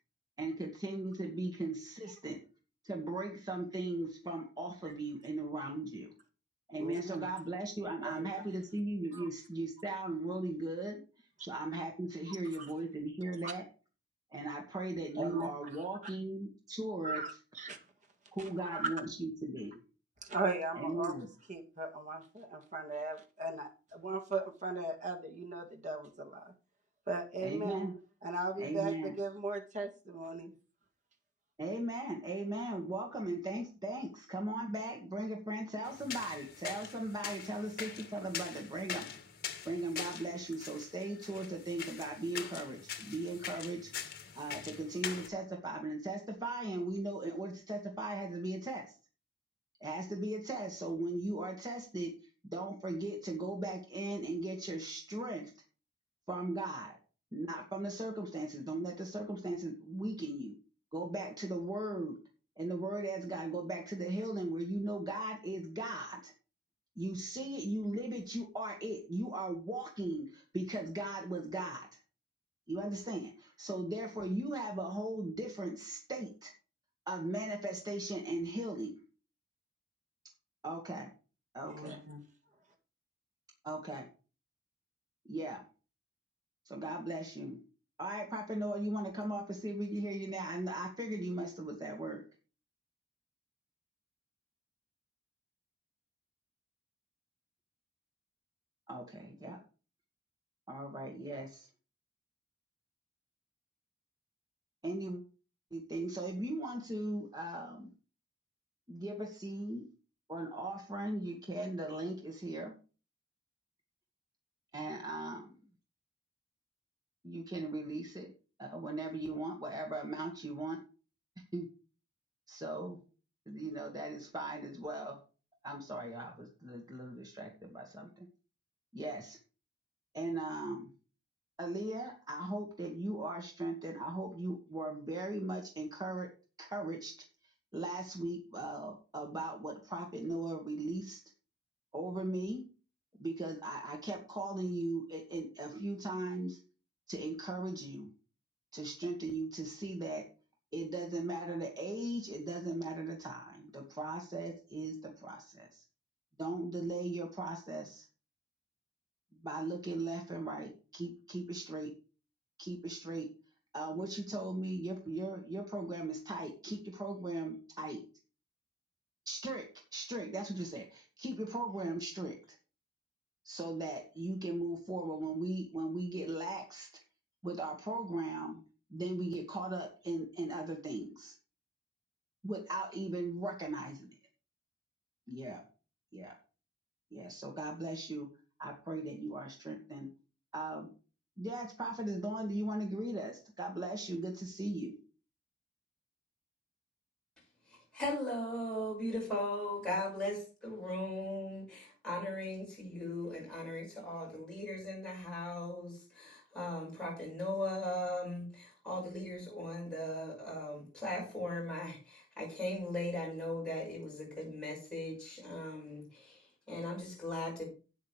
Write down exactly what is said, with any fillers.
and continue to be consistent to break some things from off of you and around you. Amen. Ooh. So God bless you. I'm, I'm happy to see you. You, you. you sound really good. So I'm happy to hear your voice and hear that. And I pray that you are walking towards who God wants you to be. Oh yeah, I'm gonna always keep putting one foot in front of and one foot in front of the other. You know the devil's a lie. But amen. Amen. And I'll be amen. back to give more testimonies. Amen. Amen. Welcome and thanks. Thanks. Come on back. Bring a friend. Tell somebody. Tell somebody. Tell a sister. Tell a brother. Bring them. Bring them. God bless you. So stay towards the things of God. Be encouraged. Be encouraged uh, to continue to testify. But in testifying, we know in order to testify, it has to be a test. It has to be a test. So when you are tested, don't forget to go back in and get your strength from God, not from the circumstances. Don't let the circumstances weaken you. Go back to the word, and the word as God. Go back to the healing where you know God is God. You see it, you live it, you are it. You are walking because God was God. You understand? So therefore, you have a whole different state of manifestation and healing. Okay. Okay. Okay. Yeah. So God bless you. All right, Prophet Noah, you want to come off and see if we can hear you now? I, I figured you must have was at work. Okay, yeah. All right, yes. Anything. So if you want to um, give a seed or an offering, you can. The link is here. And um, you can release it uh, whenever you want, whatever amount you want. So, you know, that is fine as well. I'm sorry, I was a little distracted by something. Yes. And um, Aaliyah, I hope that you are strengthened. I hope you were very much encouraged, encouraged last week uh, about what Prophet Noah released over me, because I, I kept calling you in, in a few times to encourage you, to strengthen you, to see that it doesn't matter the age, it doesn't matter the time. The process is the process. Don't delay your process by looking left and right. Keep keep it straight. Keep it straight. Uh, what you told me, your your your program is tight. Keep your program tight. Strict, strict. That's what you said. Keep your program strict so that you can move forward. When we when we get laxed with our program, then we get caught up in, in other things without even recognizing it. Yeah, yeah, yeah. So God bless you. I pray that you are strengthened. Um, yes, Prophet is Dawn. Do you want to greet us? God bless you. Good to see you. Hello, beautiful. God bless the room. Honoring to you and honoring to all the leaders in the house. Um, Prophet Noah, um, all the leaders on the um, platform. I, I came late. I know that it was a good message. Um, and I'm just glad to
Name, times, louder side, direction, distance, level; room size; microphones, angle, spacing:
voice 1, 0.4-2.4 2.8-6.1 6.7-11.0 11.4-13.7 14.3-17.2 18.3-19.8 20.7-21.3 27.4-27.9 28.6-29.1 31.6-39.1 39.7-43.9 44.4-48.9 49.8-52.1 52.4-55.5 56.3-56.9 57.3-60.6 60.9-62.2 62.6-66.3 67.0-71.9 72.7-76.5 77.1-79.0 80.6-81.1 81.5-82.0 83.6-84.1 85.3-85.6 86.7-87.6 88.0-92.2 98.9-99.6 100.7-101.7 104.8-105.2 105.7-107.9 108.9-109.9 110.3-112.7 114.7-115.6 117.2-118.3 118.6-120.8 121.5-121.7 122.5-123.0 123.5-125.2 125.6-128.3 128.9-129.4 130.1-130.9 131.6-136.3 136.6-137.1 137.7-141.2 141.9-142.6 143.2-146.6 147.1-148.1 148.7-150.2 150.7-155.8 156.4-158.0 159.4-161.9 162.6-163.3 163.7-168.0 169.3-169.7 169.9-172.4 173.5-176.9 177.4-178.6 178.9-181.4 182.4-184.1 185.3-185.6 186.1-186.4 187.1-188.3 188.6-190.1 190.5-190.9 191.4-195.0, right 2 dB, 25° right, 2.0 m, -38 dB
voice 2, 6.8-7.3 8.0-8.3 9.1-9.3 12.3-12.7 13.4-13.5 15.2-15.5 17.0-17.8 18.7-18.9 20.2-26.5 27.1-28.0 28.2-30.5 81.7-82.2, right 2 dB, 45° right, 2.1 m, -38 dB
sound 1, 35.8-45.3, left 7 dB, 55° left, 1.8 m, -44 dB
voice 3, 197.7-217.7, left 1 dB, 5° left, 6.3 m, -39 dB
12.0 x 9.3 x 3.5 m
head